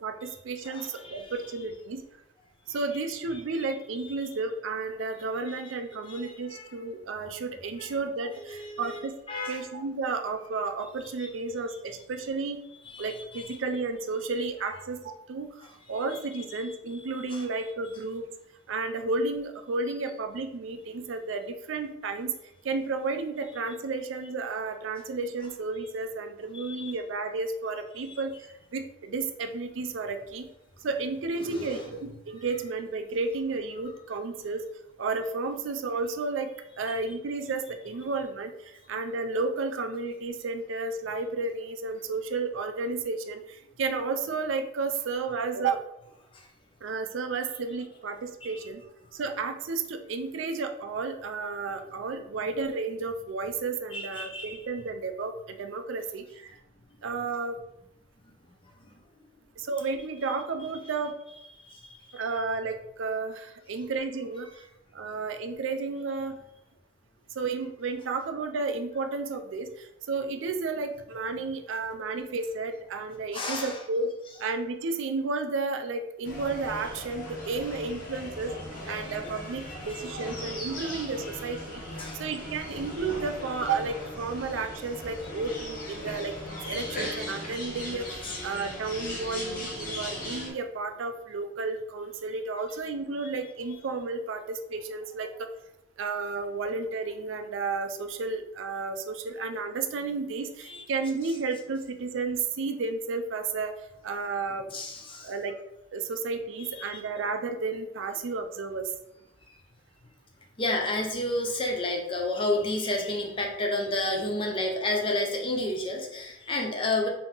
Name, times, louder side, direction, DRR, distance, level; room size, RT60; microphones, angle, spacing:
voice 1, 0.0-2.0 2.7-9.1 9.5-12.6 13.0-15.0 15.3-18.2 18.7-30.5 30.8-34.7 35.0-36.5 36.8-45.8 46.8-48.8 49.1-56.6 57.0-57.6 59.6-61.2 62.1-64.7 64.9-66.4 67.3-74.1 74.4-78.5 78.9-86.3 86.6-95.5 96.0-104.7 105.2-105.6 105.9-108.9, right 4 dB, 80° right, 7 dB, 0.4 m, -32 dB
voice 2, 0.6-1.3 5.5-6.8 7.8-7.9 8.5-9.0 9.3-9.7 11.2-11.3 12.9-13.6 14.6-14.8 16.1-16.2 17.2-17.6 26.5-26.9 31.4-31.8 36.9-37.0 46.3-46.4 48.4-48.6 53.9-54.6 58.8-58.9 61.7-61.9 73.3-73.8 79.4-80.3 82.0-82.2 88.2-88.4 93.2-93.3 100.7-100.8 104.7-105.3 106.6-107.0 110.6-117.1, left 2 dB, 25° left, 1 dB, 0.6 m, -32 dB
sound 1, 76.2-90.5, left 1 dB, 45° left, 1.0 m, -38 dB
3.9 x 2.8 x 3.6 m, 0.84 s
head